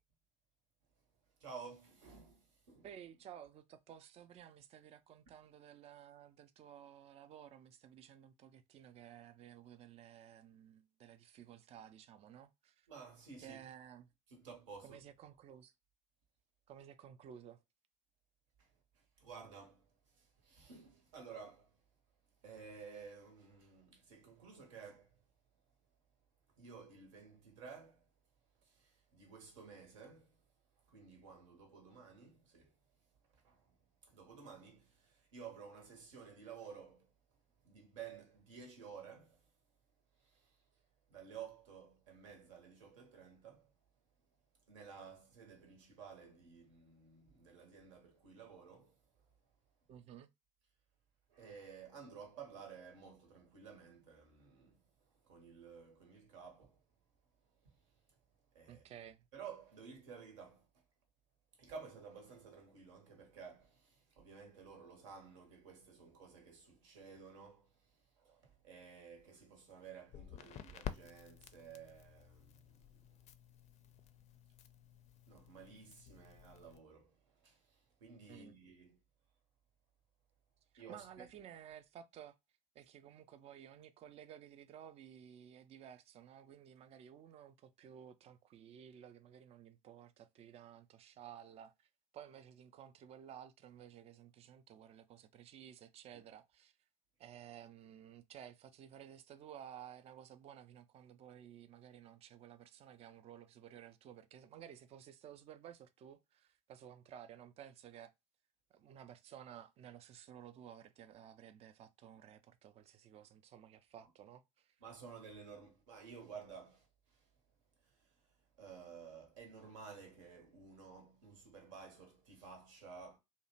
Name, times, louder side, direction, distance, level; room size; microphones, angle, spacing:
voice 1, 1.4-2.9 12.9-13.6 14.3-15.0 18.6-21.8 22.4-25.2 26.6-28.1 28.6-30.4 30.8-32.7 33.3-33.8 34.0-37.1 37.6-39.4 40.2-40.6 41.1-43.7 44.7-49.2 51.3-56.8 57.6-58.2 58.5-58.8 59.3-60.7 61.6-73.2 75.3-79.0 80.8-81.3 114.8-117.3 117.8-123.2, right 6 dB, 75° right, 0.9 m, -54 dB
voice 2, 2.8-12.9 13.4-14.1 14.8-15.7 16.7-17.6 49.9-50.3 58.7-59.3 78.3-78.5 80.7-82.4 82.7-96.7 97.2-108.1 108.7-114.8, right 9 dB, 40° right, 0.4 m, -55 dB
Crackle, 70.1-76.8, left 10 dB, 45° left, 0.4 m, -51 dB
2.7 x 2.1 x 2.7 m
hypercardioid pair, 65°, 16 cm